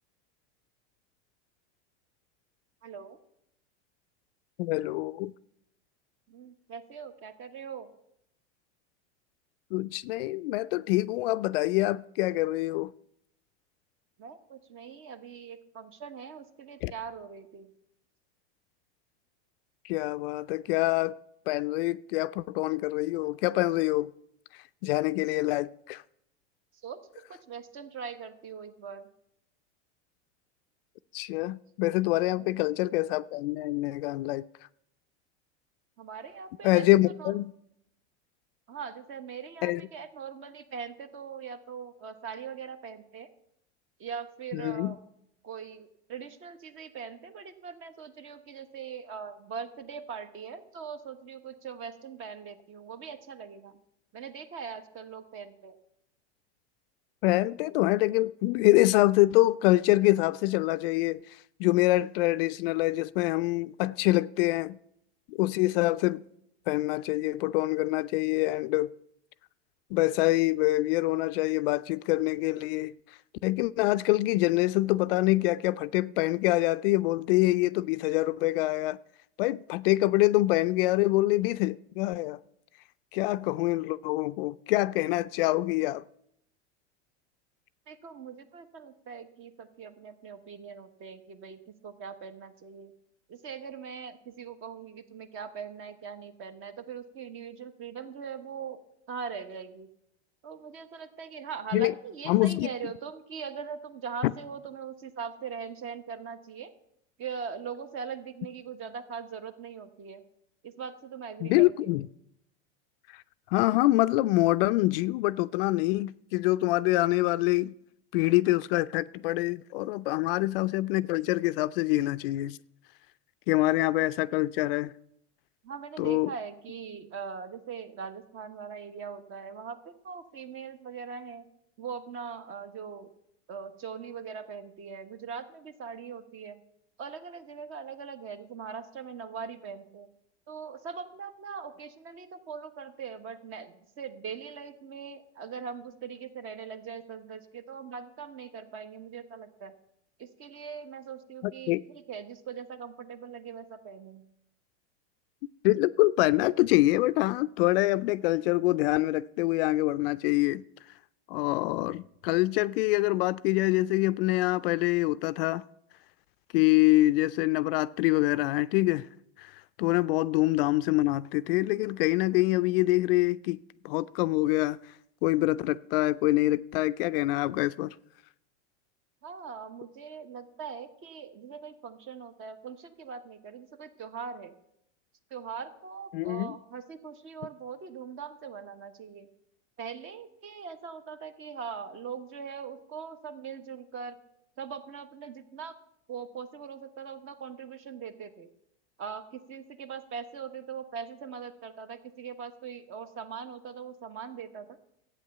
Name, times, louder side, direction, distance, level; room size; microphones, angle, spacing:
voice 1, 2.8-3.2 6.3-7.9 14.2-17.7 25.5-25.6 26.8-27.0 27.3-29.1 32.3-32.6 36.0-36.9 37.2-37.3 38.7-43.3 44.0-45.0 45.4-53.8 54.1-55.8 87.9-92.9 93.3-98.8 99.1-99.9 100.4-106.7 107.2-110.2 110.6-112.0 125.6-131.4 131.8-133.1 133.5-136.6 137.0-140.1 140.5-149.7 150.2-154.3 179.2-184.5 185.3-189.3 189.8-194.2 194.6-195.8 196.1-198.5 199.0-204.8, right 6 dB, 40° right, 1.3 m, -41 dB
voice 2, 4.6-5.3 9.7-12.9 16.8-16.9 19.8-21.2 21.5-24.1 24.5-26.0 31.1-34.5 36.6-37.5 39.6-39.8 44.5-44.9 57.2-64.8 65.3-66.2 66.7-68.9 69.9-73.0 73.4-79.0 79.4-82.4 83.1-86.0 101.7-101.9 102.3-102.7 104.2-104.3 111.4-112.1 113.1-113.2 113.5-117.7 118.1-122.6 123.5-124.9 126.0-126.3 151.4-151.8 155.6-160.6 161.3-165.6 166.5-169.1 169.4-174.9 175.2-177.9 186.1-186.6, left 18 dB, 55° left, 0.4 m, -25 dB
13.0 x 8.8 x 6.7 m
supercardioid pair, 135°, 34 cm